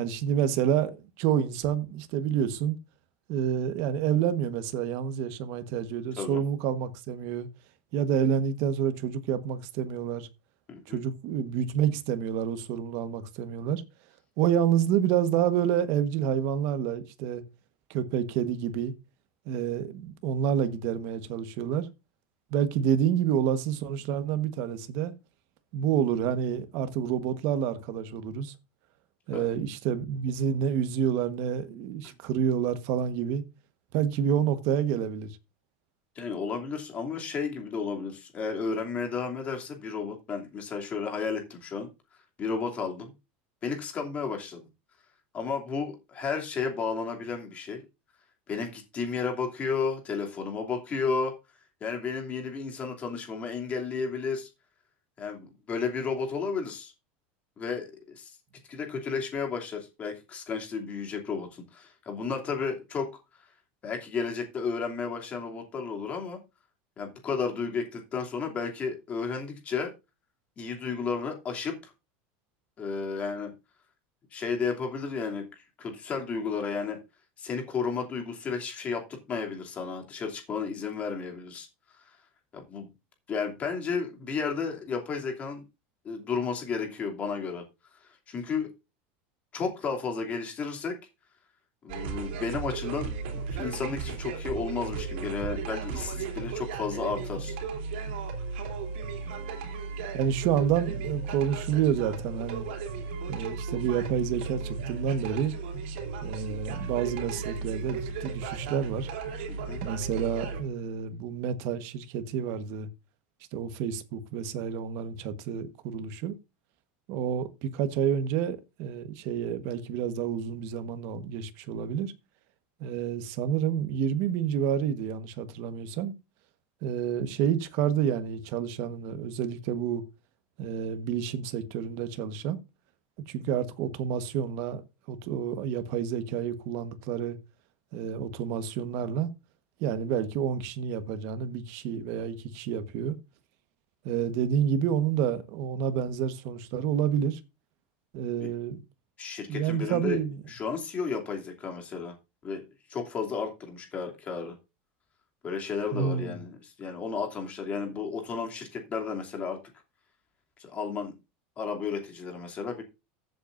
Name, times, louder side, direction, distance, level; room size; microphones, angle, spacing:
voice 1, 0.0-2.8 3.3-7.5 7.9-10.3 10.9-13.8 14.4-17.4 17.9-18.9 19.5-21.9 22.5-25.1 25.7-28.5 29.3-33.4 33.9-35.3 99.2-99.5 100.1-102.7 103.3-105.5 106.2-109.1 109.8-112.9 113.5-116.3 117.1-122.1 122.8-126.1 126.8-130.0 130.6-132.6 133.3-134.8 135.1-137.4 137.9-139.3 139.8-143.1 144.0-147.4 148.1-148.8 149.5-150.4 155.9-156.4, right 9 dB, 50° right, 1.3 m, -29 dB
voice 2, 10.7-11.0 29.3-29.5 32.0-32.1 36.2-41.9 42.4-43.1 43.6-44.7 45.3-47.8 48.5-51.3 51.8-54.5 55.2-56.9 57.6-58.4 58.7-63.1 63.8-66.4 67.0-69.9 70.6-71.9 72.8-73.5 74.3-75.5 75.8-77.0 77.4-81.7 82.5-82.9 83.3-85.6 86.0-87.6 88.3-88.7 89.5-91.0 91.8-97.6 109.5-109.8 148.4-148.5 149.2-150.2 150.5-152.1 152.4-152.6 152.9-154.5 155.4-159.6 160.6-161.1 161.6-162.8, left 5 dB, 25° left, 2.8 m, -33 dB
sound 1, 91.9-110.6, right 5 dB, 80° right, 3.2 m, -35 dB
14.5 x 7.9 x 2.6 m
supercardioid pair, 160°, 6 cm